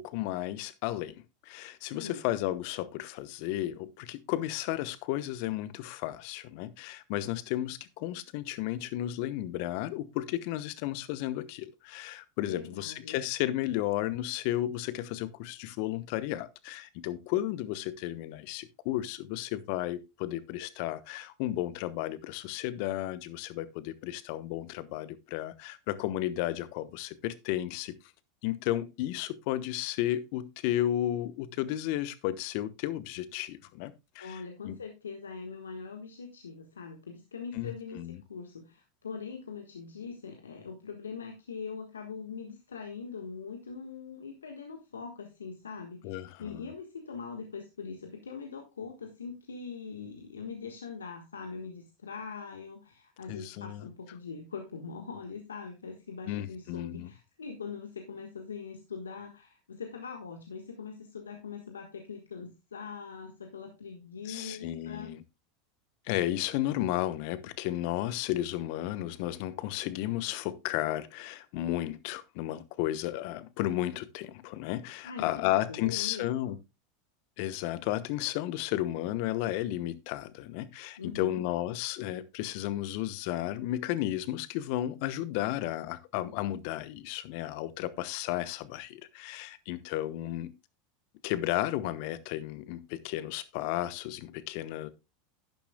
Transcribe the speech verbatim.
pouco mais além. Se você faz algo só por fazer, ou porque começar as coisas é muito fácil, né? Mas nós temos que constantemente nos lembrar o porquê que nós estamos fazendo aquilo. Por exemplo, você quer ser melhor no seu, você quer fazer o curso de voluntariado. Então, quando você terminar esse curso, você vai poder prestar um bom trabalho para a sociedade, você vai poder prestar um bom trabalho para para a comunidade a qual você pertence. Então, isso pode ser o teu o teu desejo, pode ser o teu objetivo, né? Olha, com En certeza é meu maior objetivo, sabe, por isso que eu me inscrevi nesse uhum, curso. Porém, como eu te disse, eh, o problema é que eu acabo me distraindo muito num e perdendo o foco, assim, sabe. E e eu aham, me sinto mal depois por isso, porque eu me dou conta, assim, que eu me deixo andar, sabe, eu me distraio, às vezes faço um pouco exato. de corpo mole, sabe, parece que vai mais em solto. Uhum, Sabe quando você começa, assim, a estudar, você estava ótimo, aí você começa a estudar, começa a bater aquele cansaço, aquela preguiça. sim. É, isso é normal, né, porque nós, seres humanos, nós não conseguimos focar muito numa coisa, ah, por muito tempo, né. Ah, A a isso, isso. atenção exato, a atenção do ser humano, ela é limitada, né. Então Uhum. nós, eh, precisamos usar mecanismos que vão ajudar a a a mudar isso, né, a ultrapassar essa barreira. Então, quebrar uma meta em em pequenos passos, em pequena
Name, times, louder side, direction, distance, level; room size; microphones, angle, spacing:
voice 1, 0.0-28.0 28.4-34.8 37.5-38.2 46.0-46.6 53.3-53.9 56.2-57.1 64.2-65.2 66.0-76.6 77.4-90.5 91.2-94.9, left 14 dB, 60° left, 0.9 m, -33 dB
voice 2, 1.9-2.2 12.4-13.2 34.2-65.2 75.0-76.5 81.0-81.4, left 5 dB, 85° left, 1.4 m, -42 dB
12.0 x 10.5 x 2.2 m
hypercardioid pair, 85°, 0 cm